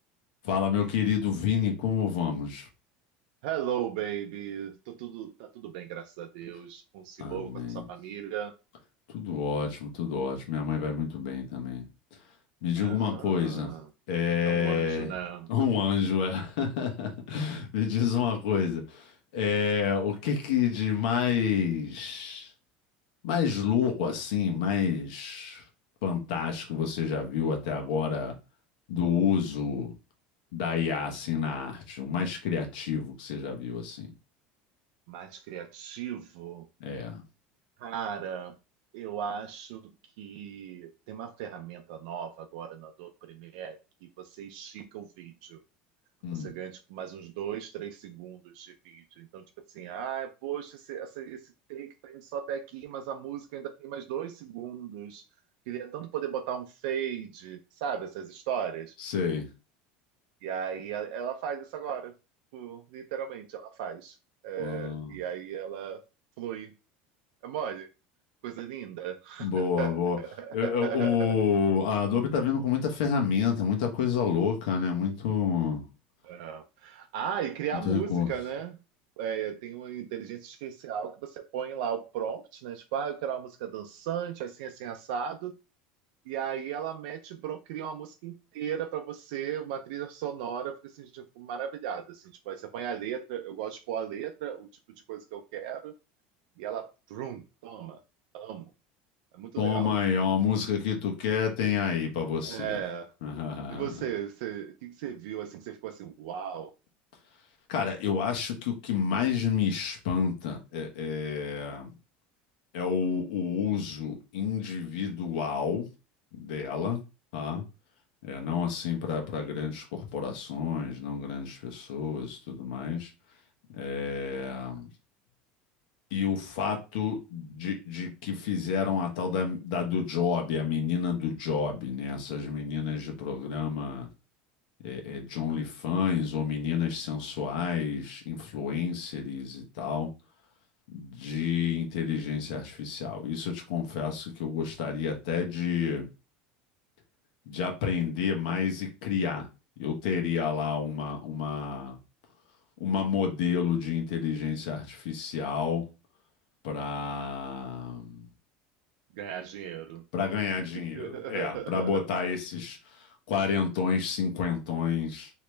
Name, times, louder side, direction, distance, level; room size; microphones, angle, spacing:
voice 1, 0.4-2.7 7.2-7.8 9.1-11.9 12.6-13.7 14.1-15.1 15.5-22.5 23.2-25.6 26.0-28.3 28.9-29.9 30.5-34.1 36.8-37.2 46.2-46.5 59.0-59.5 64.6-65.2 69.4-70.2 70.5-75.8 77.7-78.3 99.6-102.8 103.2-103.9 107.7-111.9 112.7-115.9 116.3-117.0 117.3-117.6 118.2-123.1 123.7-124.9 126.1-134.1 134.8-140.1 140.9-146.1 147.5-149.5 149.8-152.0 152.8-155.8 156.6-158.3 160.1-162.8 163.3-165.3, left 7 dB, 85° left, 1.0 m, -29 dB
voice 2, 3.4-8.5 12.8-13.9 14.4-15.5 35.1-36.7 37.8-38.6 38.9-45.6 46.3-55.2 55.7-58.9 60.4-62.1 62.5-64.2 64.4-66.0 66.4-66.7 67.4-67.9 68.4-71.3 76.2-78.8 79.2-85.5 86.3-94.7 95.1-95.9 96.6-98.0 98.3-98.7 99.3-100.0 102.4-103.1 103.7-106.7 159.1-160.0 160.6-162.2, right 9 dB, 80° right, 0.4 m, -36 dB
3.0 x 2.8 x 3.3 m
supercardioid pair, 115°, 4 cm